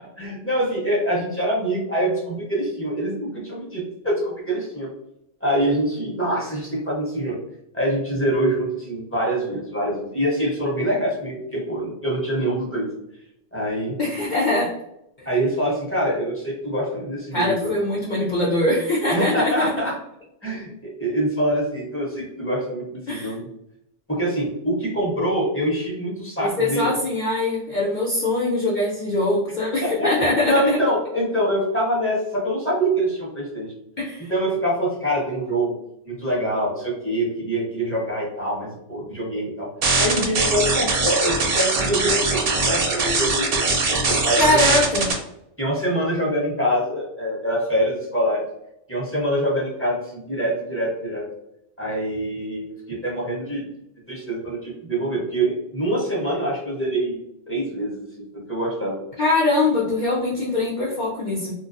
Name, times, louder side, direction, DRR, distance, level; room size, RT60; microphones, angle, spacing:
voice 1, 0.2-4.9 5.4-7.4 7.7-12.9 13.5-14.0 15.2-17.7 19.1-19.9 20.4-23.4 24.1-26.9 29.8-30.1 30.5-33.7 34.3-35.8 36.1-39.7 40.0-44.4 44.7-44.8 45.6-48.4 48.9-51.3 51.8-53.6 54.1-57.2 57.5-58.1 58.5-59.0, right 1 dB, 15° left, -5 dB, 0.6 m, -25 dB
voice 2, 14.0-14.7 17.3-19.7 23.1-23.3 26.4-30.8 34.0-34.3 44.4-45.1 59.2-61.5, left 2 dB, 60° left, -5 dB, 0.5 m, -22 dB
sound 1, 39.8-45.1, right 3 dB, 60° right, 0.7 m, -21 dB
2.4 x 2.2 x 2.5 m, 0.80 s
omnidirectional pair, 1.2 m